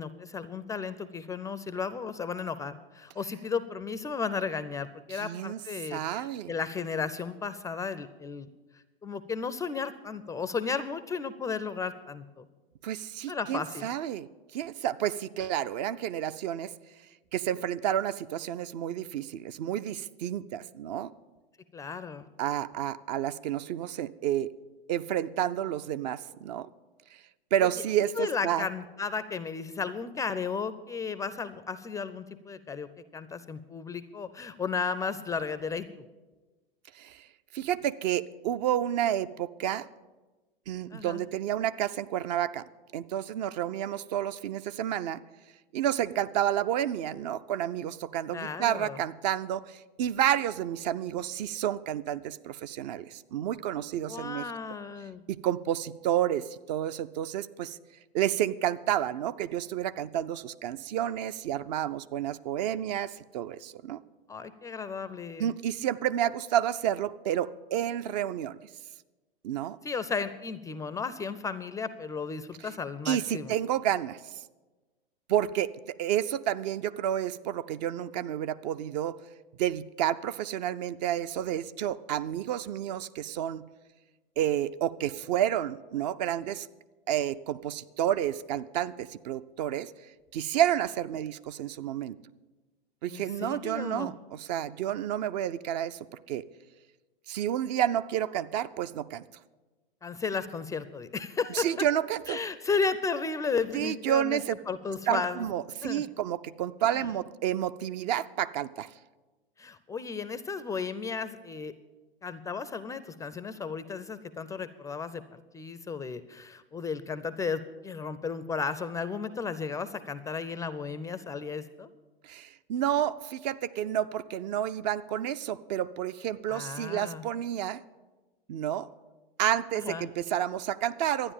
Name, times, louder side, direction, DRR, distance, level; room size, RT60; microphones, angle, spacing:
voice 1, 0.0-8.5 9.0-12.5 13.3-13.9 21.7-22.3 28.2-36.1 40.9-41.2 48.3-49.0 54.1-55.2 64.3-65.5 69.8-73.5 93.1-94.1 100.0-101.9 102.3-104.4 104.7-105.5 105.8-106.0 106.9-107.0 109.6-111.7 112.2-121.9 126.5-127.2 129.7-130.1, left 5 dB, 10° left, 13 dB, 0.4 m, -34 dB
voice 2, 5.1-5.6 5.9-6.5 12.8-14.3 14.5-16.7 17.3-21.1 22.4-24.5 24.9-26.7 27.5-28.7 37.0-37.2 37.5-39.9 40.7-42.6 42.9-45.2 45.7-54.5 55.3-57.8 58.1-64.0 65.4-68.6 69.4-69.8 73.1-74.2 75.3-79.2 79.6-83.7 84.4-86.7 87.1-89.9 90.3-92.2 93.0-96.4 97.3-99.2 101.5-102.4 103.7-104.6 105.1-108.9 122.2-127.8 128.5-128.9 129.4-131.3, right 11 dB, 45° right, 13 dB, 0.5 m, -30 dB
12.5 x 9.7 x 7.2 m, 1.2 s
figure-of-eight pair, 95°, 30 cm